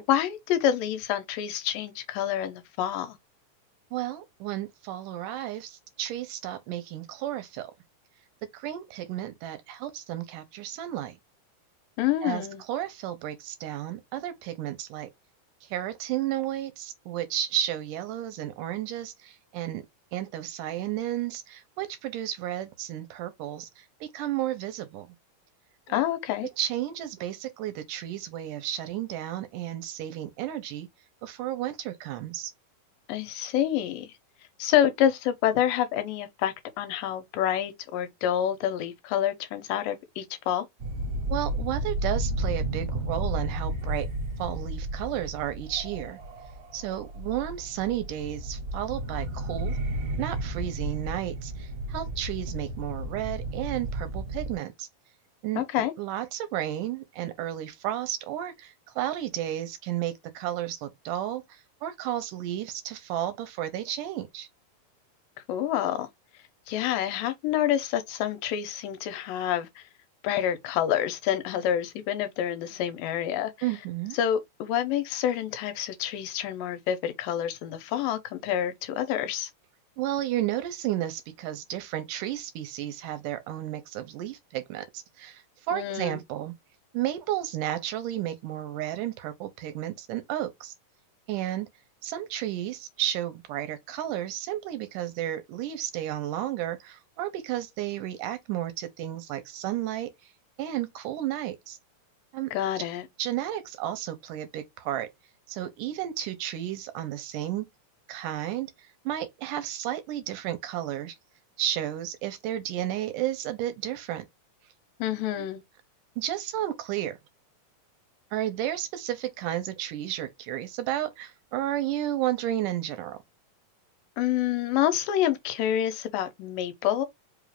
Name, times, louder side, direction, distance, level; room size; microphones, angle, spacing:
voice 1, 0.0-3.2 12.0-12.6 25.9-26.5 33.1-34.1 34.6-40.7 55.6-55.9 65.5-66.1 66.7-69.8 70.2-73.5 74.1-79.5 85.7-86.2 102.5-103.1 115.0-115.6 124.2-127.1, left 11 dB, 80° left, 2.4 m, -27 dB
voice 2, 3.9-7.7 8.5-11.2 12.2-15.1 15.6-19.8 20.1-25.1 25.9-26.0 26.6-30.9 31.2-32.5 41.3-44.1 44.4-46.2 46.7-49.8 50.2-54.9 55.4-55.6 56.0-64.5 73.6-74.2 80.0-86.5 86.9-90.7 91.3-91.7 92.0-100.1 100.6-101.8 102.3-102.5 103.2-105.1 105.5-107.7 108.1-108.7 109.1-111.1 111.6-114.3 115.4-115.5 116.2-117.2 118.3-123.2, right 12 dB, 80° right, 2.2 m, -32 dB
sound 1, 40.8-54.5, right 1 dB, 45° right, 1.1 m, -33 dB
5.2 x 2.4 x 3.4 m
omnidirectional pair, 3.9 m